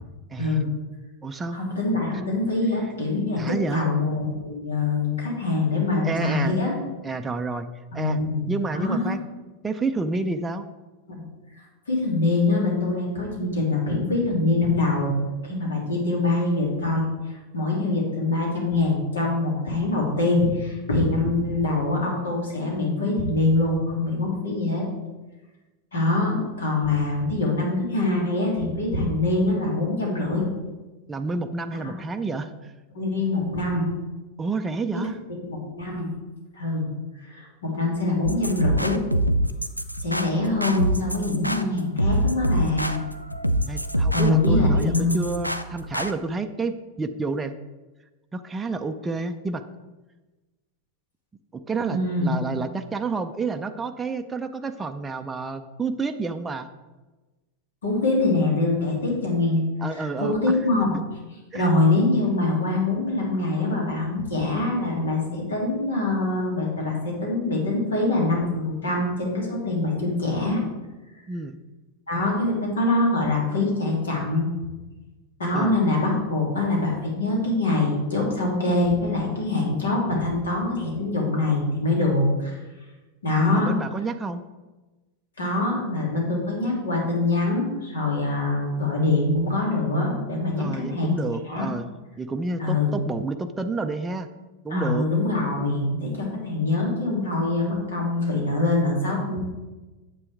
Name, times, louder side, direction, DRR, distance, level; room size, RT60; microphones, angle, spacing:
voice 1, 0.3-0.7 1.2-1.6 2.1-2.2 3.4-3.9 6.0-6.6 7.0-7.7 7.9-8.2 8.5-9.2 9.6-10.6 15.8-16.0 31.1-32.7 34.4-35.2 43.6-47.5 48.3-49.6 51.7-56.7 59.8-60.6 61.5-61.6 71.3-71.6 75.5-75.8 83.5-84.4 90.6-91.9 92.2-94.3 94.6-95.1, right 3 dB, 15° right, 6 dB, 0.5 m, -29 dB
voice 2, 1.5-3.4 3.7-6.8 7.9-8.4 8.7-9.1 11.1-11.2 11.9-15.1 15.4-24.9 25.9-30.4 31.7-31.9 32.9-33.9 34.9-35.0 35.5-36.1 36.5-36.9 37.2-39.0 40.0-43.0 44.1-45.2 51.9-52.3 57.8-59.6 59.9-61.0 61.5-70.6 72.1-74.5 75.4-82.6 83.2-83.7 85.4-91.1 91.5-91.7 92.6-92.9 94.7-99.4, left 2 dB, 65° left, -2 dB, 2.8 m, -24 dB
sound 1, 38.2-46.1, equal, 90° left, 0.4 m, -25 dB
9.6 x 7.7 x 3.5 m, 1.2 s
figure-of-eight pair, 90°, 0 cm